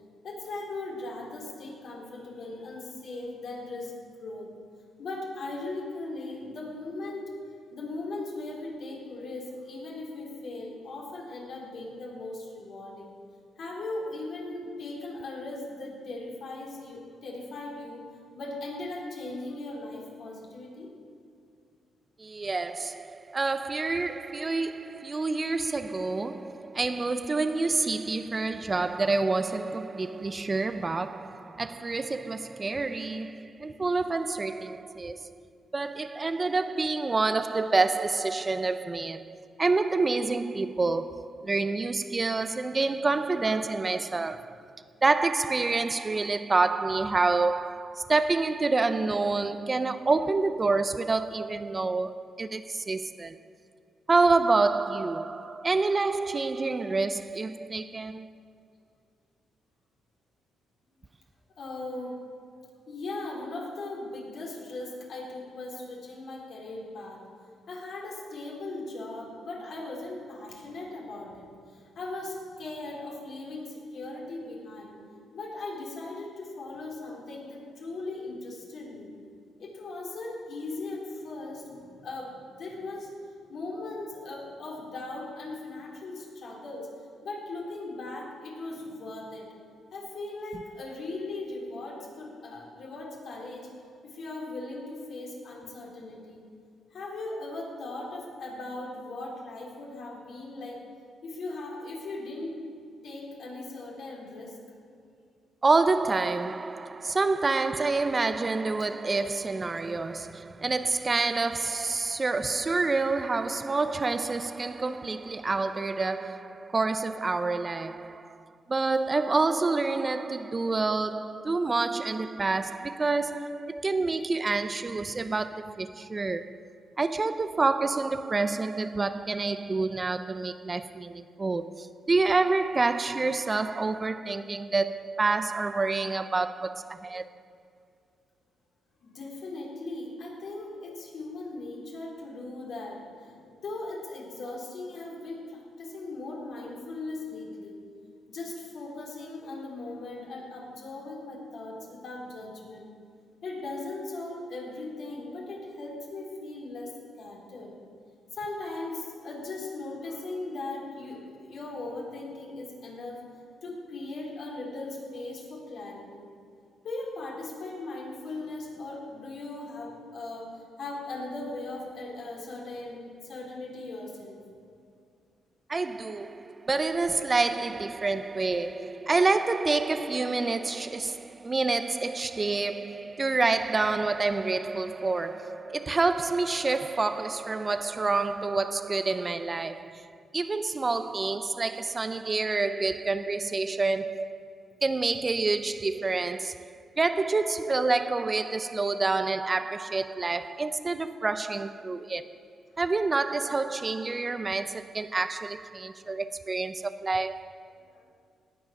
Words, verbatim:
It's like I would rather stay comfortable and safe than risk growth. But ironically, the moment the moments where we take risk, even if we fail, often end up being the most rewarding. Have you even taken a risk that terrifies you, terrified you, but ended up changing your life positivity? Yes. A few, few, few years ago, I moved to a new city for a job that I wasn't completely sure about. At first, it was scary and full of uncertainties, but it ended up being one of the best decisions I've made. I met amazing people, learned new skills, and gained confidence in myself. That experience really taught me how stepping into the unknown can open the doors without even know it existed. How about you? Any life-changing risk you've taken? Oh, yeah, one of the biggest risks I took was switching my career path. I had a stable job, but I wasn't passionate about it. I was scared of leaving security behind, but I decided to follow something that truly interested me. It wasn't easy at first. Uh, there was moments uh, of doubt and financial struggles, but looking back, it was worth it. I feel like uh, really rewards could uh, rewards courage if you are willing to face uncertainty. Have you ever thought of about what life would have been like if you have if you didn't take any certain risk? All the time. Sometimes I imagine the what if scenarios, and it's kind of sur- surreal how small choices can completely alter the course of our life. But I've also learned not to dwell too much on the past because it can make you anxious about the future. I try to focus on the present and what can I do now to make life meaningful. Do you ever catch yourself overthinking the past or worrying about what's ahead? Definitely. I think it's human nature to do that. Though it's exhausting, I have been practicing more mindfulness lately. Just focusing on the moment and observing my thoughts without judgment. It doesn't solve everything, but it helps me feel less scattered. Sometimes uh, just noticing that you, your overthinking is enough to create a little space for clarity. Do you participate mindfulness, or do you have uh, have another way of uh, uh, certain certainty yourself? I do, but in a slightly different way. I like to take a few minutes minutes each day to write down what I'm grateful for. It helps me shift focus from what's wrong to what's good in my life. Even small things like a sunny day or a good conversation can make a huge difference. Gratitude feels like a way to slow down and appreciate life instead of rushing through it. Have you noticed how changing your mindset can actually change your experience of life?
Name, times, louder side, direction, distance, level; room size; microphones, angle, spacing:
voice 1, 0.2-3.9 4.2-4.5 5.0-7.3 7.7-13.1 13.6-18.1 18.3-20.9 61.6-62.2 62.9-67.3 67.7-75.0 75.3-79.1 79.6-83.2 83.5-86.9 87.2-89.5 89.9-93.7 94.0-96.4 96.9-100.8 101.2-102.6 103.0-104.6 139.0-147.8 148.3-152.9 153.4-157.7 158.3-163.2 163.6-166.3 166.8-174.4 204.4-204.5 207.8-208.0, left 2 dB, 60° left, 3.8 m, -38 dB
voice 2, 22.2-35.3 35.7-44.6 45.0-53.4 54.1-58.3 105.6-126.6 127.0-137.2 175.7-194.5 194.8-202.3 202.8-207.5, right 3 dB, 30° right, 0.5 m, -28 dB
18.5 x 7.8 x 6.5 m
cardioid pair, 90°, 0 cm